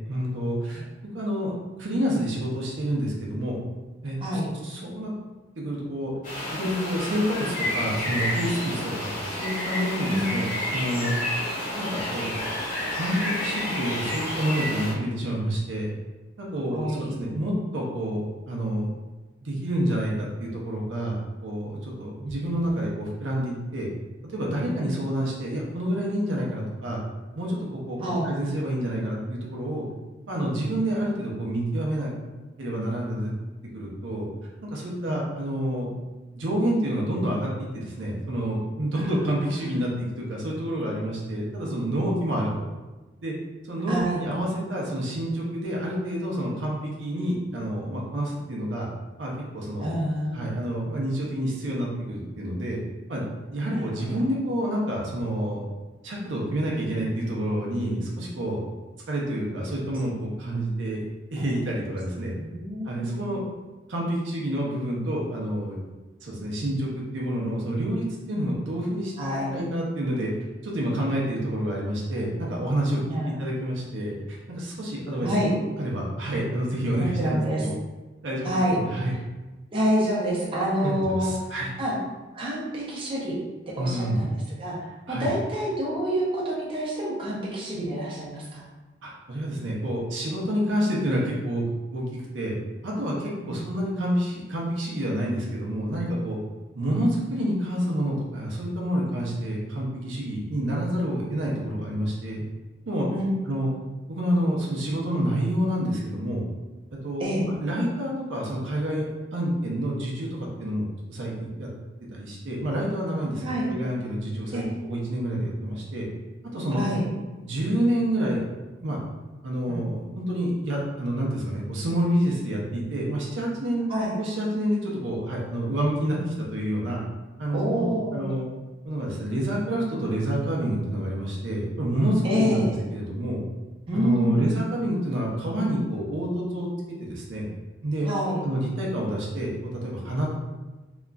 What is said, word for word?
うんと、僕あの、フリーランスで仕事をしているんですけども、えっと、はい。そうなってくるとこう、なかなかこう生活とか、その休日とか、そういったものにですね、あの、なんかこう、完璧主義というか、そういったものになってきてしまいまして、なんかこう、はい。そうですね、もっとこう、あの、できるんじゃないかっていうところが、こう、ちょっと自分の中でこう膨らんでいって、例えば誰かに相談して、いや、このぐらいでいいんじゃないかなとか、もうちょっとここ、こうはい。改善すればいいんじゃないかなっていうところを、まあ、あの、自分である程度こう見極めなければならなくなってくると、なんかそういった、あの、上限っていうのがどんどん上がっていってですね、その、どんどん完璧主義になっていくというか、そういうところがありまして、ただその納期もあると。で、その納期はい。に合わせたその進捗である程度その完璧に、あの、まあ、こなすっていうのが、まあ、結構その、うん。はい、あの、まあ、日常的に必要になってくるっていうので、まあ、やはりこう自分でこうなんかその、尺度を決めなきゃいけないっていうところに、少しこう疲れというか、そういったものをこう感じていたりとかですね。はい、そこの完璧主義の部分と、あの、そうですね、進捗っていうもののその両立っていうものをどういう風にしていったはい。らいいかなっていうので、ちょっと今考えているところがありまして、なんかお話を聞いていただきまして、なんか少しアドバイスはい。あれば、はい、あの、ぜひお願いしもちたいんですけど、ろんです。大丈夫ですかね？はい。はい。大丈夫です。あありがとうございます。の、はい。まあ、完璧主義っておっしゃったんうん。ですが、まあ、はい。大体どういうことに対しても完璧主義でいらっしゃいますか？あ、これはですね、こう、仕事に関してっていうのは結構大きくて、あとは結構そんなに完璧完璧主義ではないんですけども、何かこう、ものづくりに関するものとか、そういったものに関して完璧主義にならざるを得ないところがありまして、でも、うん。あの、僕のあの、その仕事の内容なんですけども、えっと、ま、ええ。ライターとかその海外案件の受注とかっていうのもちょっと最近やってたりして、ま、ライターは長いんですけど、はい。海外案件の受注を最え、近ここいちねんぐらいでやってまして、あとそのはい。じゅうねんぐらい、まあ、あの、ほんとに、やあの、なんていうんですかね、こうスモールビジネスでやっていて、ま、なな、はちねん、はい。ここなな、はちねんでちょっとこう、はい、あの、上向きになってきたというような感じの、あの、おお。ものがですね、レザークラフトとレザーカービングっていうのがありまして、これものづくりなんですええ。けれども、うーあの、レザーん。カービングっていうのは革にこう凹凸をつけてですね、で、はい。あの、立体感を出して、こう例えば花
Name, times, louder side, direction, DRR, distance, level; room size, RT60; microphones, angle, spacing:
voice 1, 0.1-0.8 1.1-1.5 1.8-3.6 4.0-5.1 5.6-6.1 6.5-10.4 10.7-11.1 11.7-12.4 12.9-15.9 16.4-18.9 19.4-23.9 24.3-27.0 27.3-29.9 30.3-32.1 32.6-33.3 33.7-34.3 34.7-35.9 36.3-42.6 43.2-43.3 43.7-48.9 49.2-49.9 50.3-52.8 53.1-53.2 53.5-55.6 56.0-58.6 59.1-61.0 61.3-62.3 62.8-63.4 63.9-65.8 66.2-70.3 70.6-75.3 75.8-77.7 78.2-79.1 80.8-81.7 83.8-84.3 85.1-85.3 89.0-91.6 91.9-92.5 92.8-96.4 96.7-102.4 102.9-103.1 103.5-103.7 104.1-106.4 107.0-111.7 112.1-116.1 116.5-116.8 117.4-118.4 118.8-119.0 119.4-127.0 127.4-128.5 128.8-133.4 133.9-136.7 137.0-137.4 137.8-138.1 138.4-139.5 139.8-140.3, right 1 dB, 80° right, -3 dB, 0.6 m, -28 dB
sound 1, 6.2-14.9, left 1 dB, 45° left, 0.9 m, -30 dB
voice 2, 10.0-10.3 16.7-17.1 22.3-22.8 28.0-28.3 43.9-44.2 49.8-50.5 53.6-53.8 61.4-61.5 62.3-63.3 69.2-69.6 73.1-73.3 75.2-75.5 77.0-77.7 78.4-78.8 79.7-81.3 81.8-82.0 82.3-83.4 83.7-88.6 93.4-93.6 103.1-103.4 107.2-107.5 113.4-113.7 114.5-114.7 116.7-117.1 119.7-119.8 123.9-124.2 127.5-128.3 132.2-132.7 133.9-134.4 138.0-138.4, equal, 30° right, -6 dB, 0.6 m, -27 dB
2.9 x 2.5 x 2.2 m, 1.2 s
head